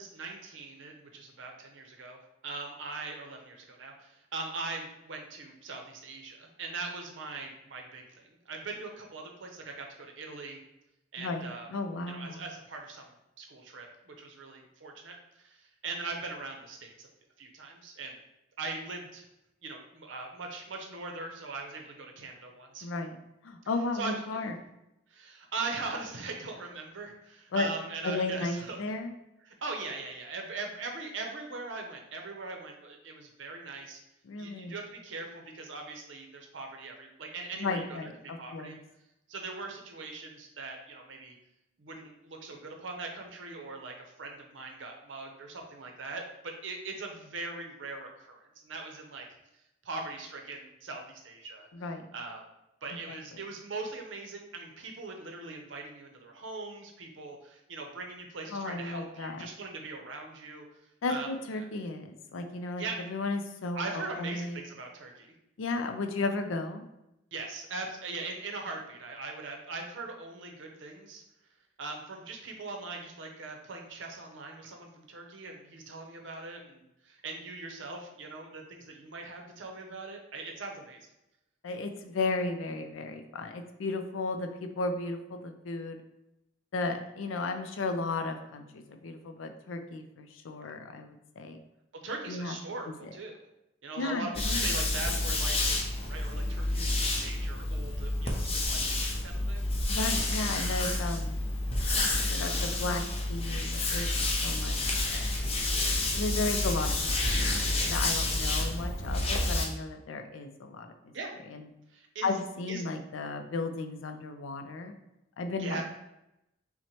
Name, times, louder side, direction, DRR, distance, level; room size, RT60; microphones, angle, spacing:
voice 1, 0.0-10.6 11.1-11.7 12.1-17.1 17.4-18.2 18.6-19.2 19.6-22.9 23.9-24.4 25.1-28.8 29.4-34.0 34.4-38.0 38.4-38.8 39.3-41.4 41.8-43.9 44.2-49.2 49.8-51.7 52.1-52.4 52.8-60.6 61.1-61.3 62.8-63.1 63.7-65.3 67.3-71.2 71.8-81.0 91.9-93.4 93.8-99.7 111.1-111.3 111.9-112.3 112.7-112.8 115.6-115.8, right 3 dB, 70° right, 2 dB, 0.7 m, -41 dB
voice 2, 11.2-12.4 22.8-23.2 23.4-24.5 27.5-27.7 28.0-29.1 34.3-34.8 37.5-38.8 51.7-52.0 53.1-53.2 58.5-59.5 61.0-64.6 65.6-66.8 81.6-86.0 86.7-91.6 92.3-92.6 94.0-94.7 99.9-101.4 102.3-103.0 103.3-105.3 106.1-111.1 111.5-111.7 112.2-114.9 115.4-115.8, left 3 dB, 85° left, 7 dB, 0.4 m, -34 dB
sound 1, 94.3-109.7, left 2 dB, 30° left, 0.6 m, -29 dB
5.8 x 2.1 x 2.9 m, 0.89 s
head